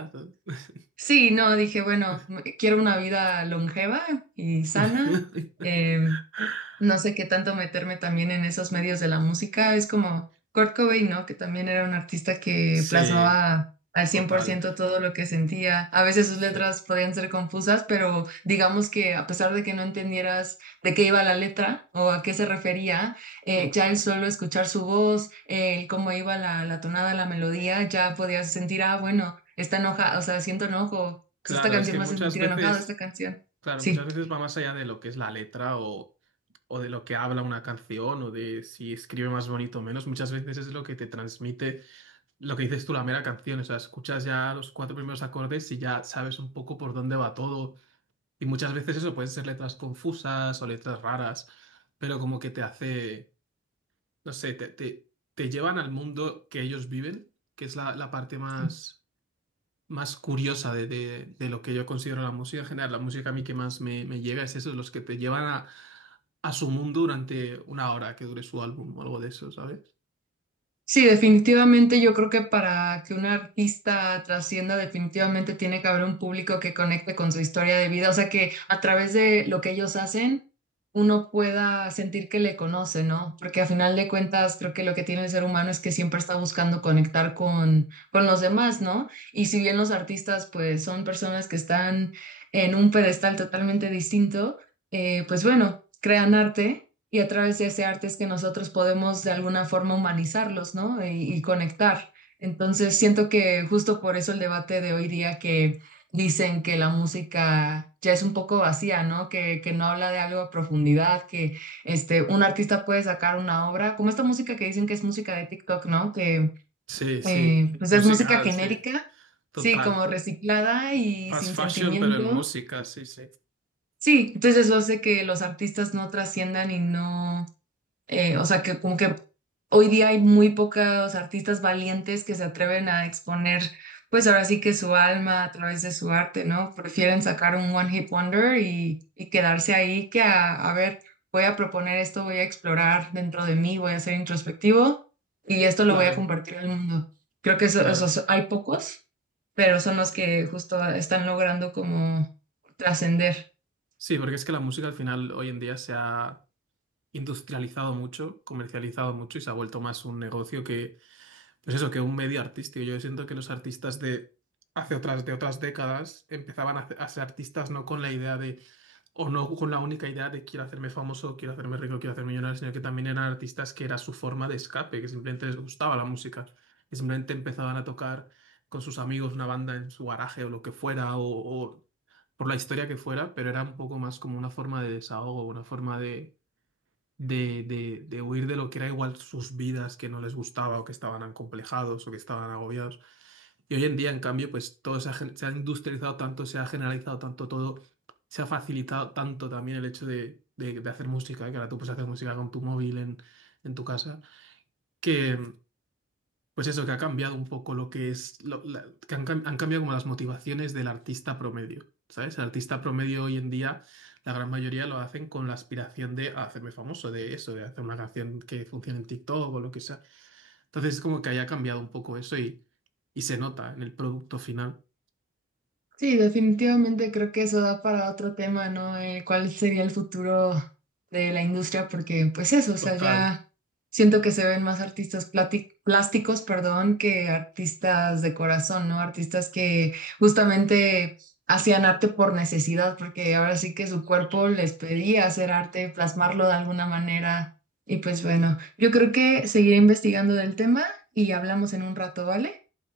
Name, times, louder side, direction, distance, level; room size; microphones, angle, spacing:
voice 1, 0.0-0.8 2.1-2.3 4.7-5.7 6.0-6.8 12.7-13.3 14.1-14.6 16.5-16.6 23.6-23.7 31.4-32.9 33.6-36.0 36.7-47.7 48.4-53.2 54.2-55.0 55.4-57.2 57.6-58.9 59.9-66.2 66.4-69.8 116.9-117.5 117.9-118.8 119.5-120.0 121.3-123.3 145.9-146.3 147.8-148.1 154.0-156.4 157.1-164.2 164.8-176.5 176.9-178.2 178.7-181.8 182.4-186.3 187.2-197.8 198.3-204.5 205.0-205.5 206.6-211.8 212.1-222.6 223.2-224.8 232.8-233.3, right 3 dB, 85° right, 1.1 m, -32 dB
voice 2, 1.0-5.1 5.6-6.2 6.8-10.2 10.5-13.6 13.9-29.3 29.6-31.2 31.5-33.3 33.8-34.0 58.6-58.7 70.9-80.4 80.9-94.5 94.9-95.7 96.0-96.8 97.1-102.0 102.4-105.8 106.1-116.5 117.2-119.0 119.6-122.4 124.0-127.5 128.1-129.2 129.7-141.0 141.3-145.0 145.5-147.0 147.4-149.0 149.6-152.3 152.8-153.4 226.0-230.7 231.1-233.4 233.9-241.1 241.5-247.5 247.9-252.6, right 2 dB, 40° right, 1.1 m, -24 dB
11.5 x 6.1 x 4.6 m
head